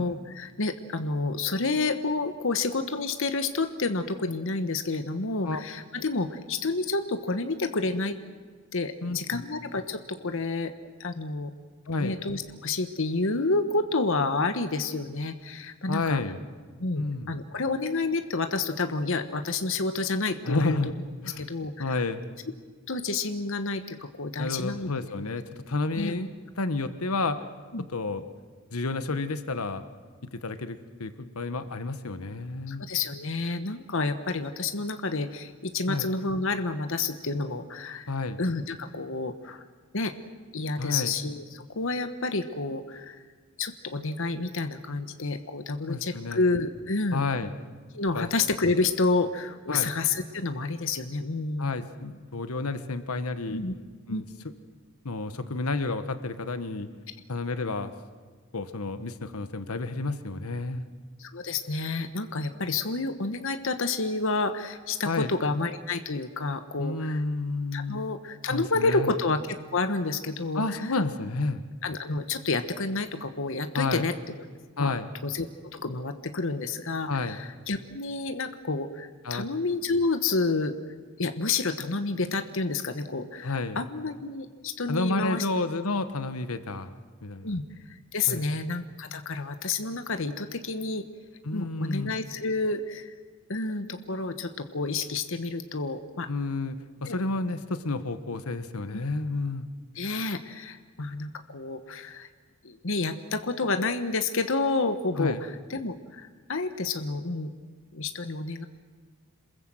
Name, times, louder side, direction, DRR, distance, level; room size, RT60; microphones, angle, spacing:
voice 1, 0.0-8.2 8.7-10.7 11.0-11.5 11.9-16.2 16.8-20.8 21.4-22.0 22.9-24.9 26.0-26.1 27.7-27.8 32.7-38.1 38.4-39.6 39.9-40.1 40.5-43.2 43.6-47.2 47.9-51.8 53.5-53.7 54.1-54.2 61.2-67.2 67.7-69.4 69.7-70.9 71.8-74.1 74.8-74.9 75.2-75.5 75.7-80.7 81.2-85.4 87.4-87.6 87.9-91.0 91.5-93.1 93.5-96.3 97.1-97.2 99.9-102.3 102.6-107.5 107.9-108.7, left 3 dB, 65° left, 9 dB, 1.2 m, -29 dB
voice 2, 9.0-9.4 11.9-12.2 15.9-16.4 16.9-17.3 20.5-21.0 21.2-21.5 21.8-22.2 24.4-26.3 26.6-27.4 27.8-28.2 28.7-29.8 30.3-32.8 35.9-36.1 38.1-38.4 40.8-41.1 45.9-46.4 47.1-47.5 48.1-48.3 49.7-49.9 51.6-53.6 54.1-54.2 55.0-56.9 57.3-57.9 58.5-60.9 65.0-65.3 66.8-68.0 68.5-69.1 70.5-71.6 73.7-74.1 74.8-75.1 77.1-77.4 79.2-79.5 83.4-83.8 84.9-86.9 87.2-87.5 88.3-88.5 91.4-92.1 96.3-99.7 105.2-105.4, left 3 dB, 90° left, 10 dB, 1.2 m, -30 dB
27.5 x 21.5 x 7.7 m, 1.5 s
head